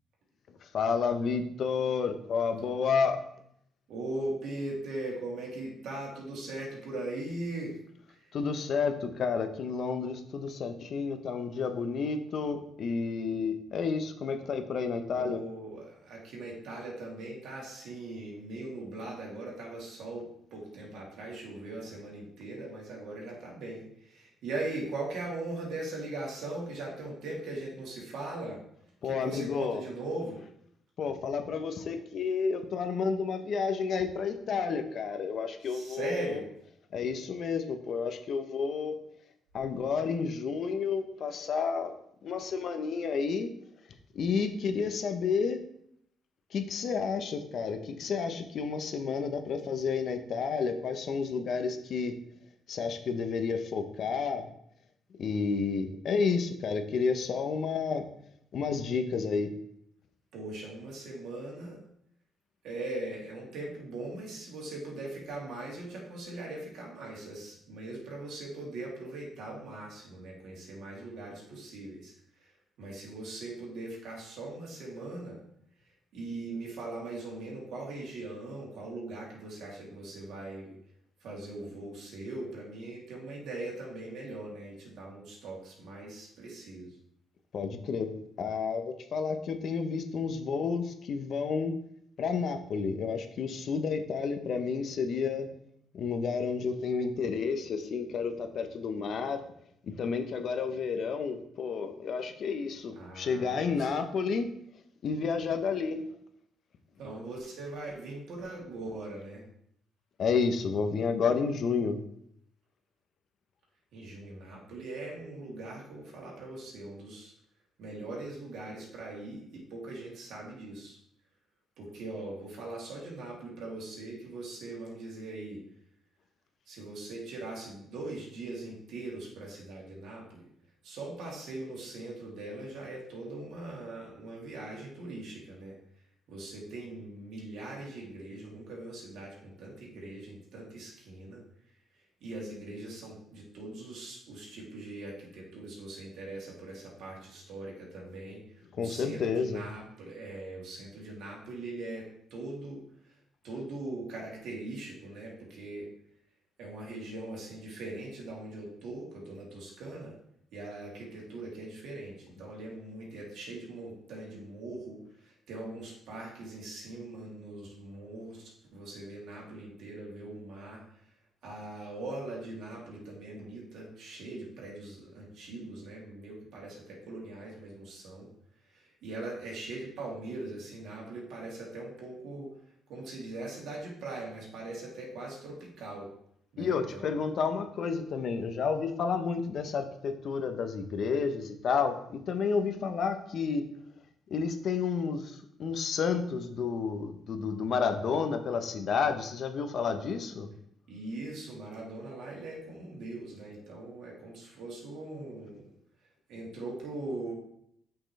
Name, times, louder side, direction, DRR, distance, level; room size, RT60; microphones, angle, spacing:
voice 1, 0.6-3.2 8.3-15.4 29.0-29.8 31.0-36.4 36.9-39.0 39.5-41.9 42.2-43.5 44.1-45.6 46.5-52.1 52.7-54.5 55.2-58.1 58.5-59.5 87.5-91.7 92.2-95.5 95.9-99.4 99.9-104.5 105.0-106.0 110.2-112.0 148.7-149.6 186.6-193.6 194.3-200.5, left 5 dB, 60° left, 7 dB, 1.0 m, -31 dB
voice 2, 3.9-7.8 8.1-8.3 15.2-28.6 29.0-30.4 35.7-36.5 60.3-61.8 62.6-72.5 72.8-75.4 76.1-80.7 81.2-87.0 102.9-103.9 107.0-109.4 113.9-117.3 117.8-121.0 121.8-125.6 126.7-130.5 130.8-135.8 136.3-141.4 142.2-152.8 153.4-155.9 156.6-160.2 160.5-170.8 171.4-178.3 178.7-182.5 182.9-186.1 186.5-187.3 200.9-205.6 206.3-207.3, right 2 dB, 80° right, -3 dB, 3.0 m, -40 dB
8.7 x 5.9 x 3.4 m, 0.71 s
cardioid pair, 90°, 0 cm